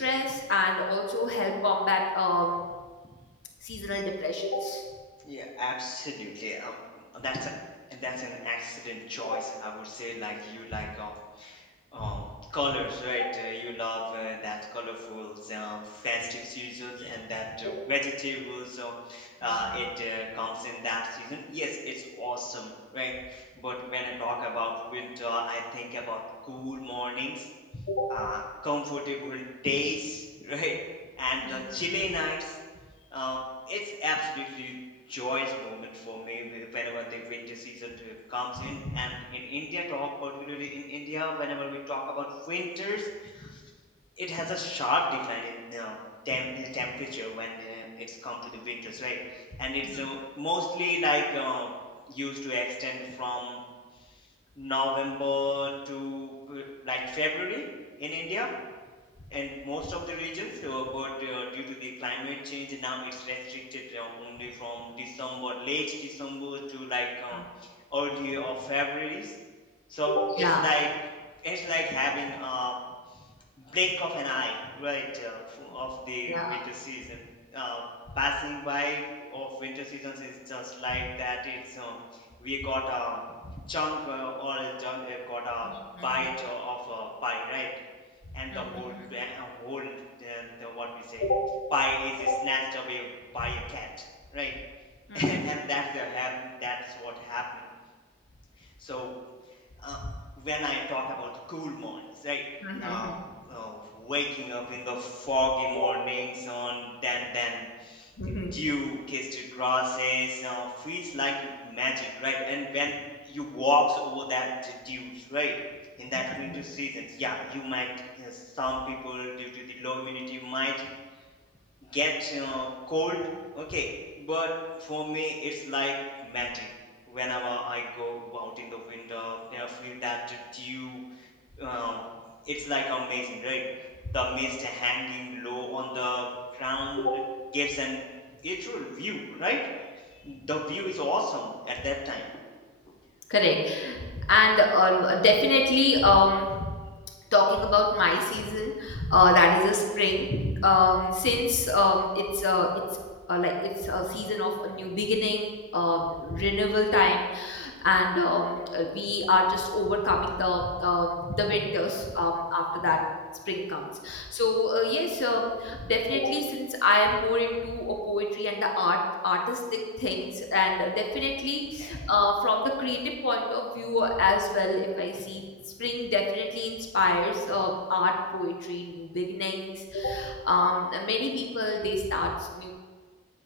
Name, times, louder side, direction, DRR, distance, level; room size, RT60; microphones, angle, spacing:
voice 1, 0.0-2.7 3.6-4.8 9.3-9.4 12.0-12.1 27.9-28.1 31.4-31.6 49.8-50.0 70.1-70.6 76.3-76.6 88.5-89.0 91.2-91.4 92.3-92.4 95.1-95.2 102.6-103.1 108.2-108.6 116.5-116.6 137.0-137.1 143.3-146.7 147.3-152.7 153.3-163.0 163.5-169.0 169.2-175.4 175.8-182.7, left 3 dB, 90° left, 3 dB, 1.4 m, -25 dB
voice 2, 5.2-7.5 7.9-11.7 11.9-12.2 12.5-27.5 28.1-30.7 31.2-32.5 33.1-34.8 35.1-43.6 44.2-46.0 46.2-51.7 52.1-53.6 54.6-57.6 58.0-58.5 59.3-69.3 69.9-70.9 71.4-72.7 73.1-73.2 73.6-77.2 77.5-77.8 78.1-83.2 83.7-85.7 86.0-87.7 88.3-91.3 91.7-93.1 93.3-94.1 94.3-94.5 95.1-97.7 98.6-99.1 99.8-100.0 100.4-102.4 102.8-103.1 103.4-113.0 113.2-115.5 116.0-120.9 121.8-123.3 123.5-123.9 124.2-124.5 124.7-125.9 126.2-126.7 127.1-131.3 131.6-132.0 132.4-137.1 137.5-138.1 138.4-142.4 171.8-172.0, left 2 dB, 25° left, 0 dB, 1.4 m, -33 dB
9.7 x 8.6 x 4.7 m, 1.4 s
head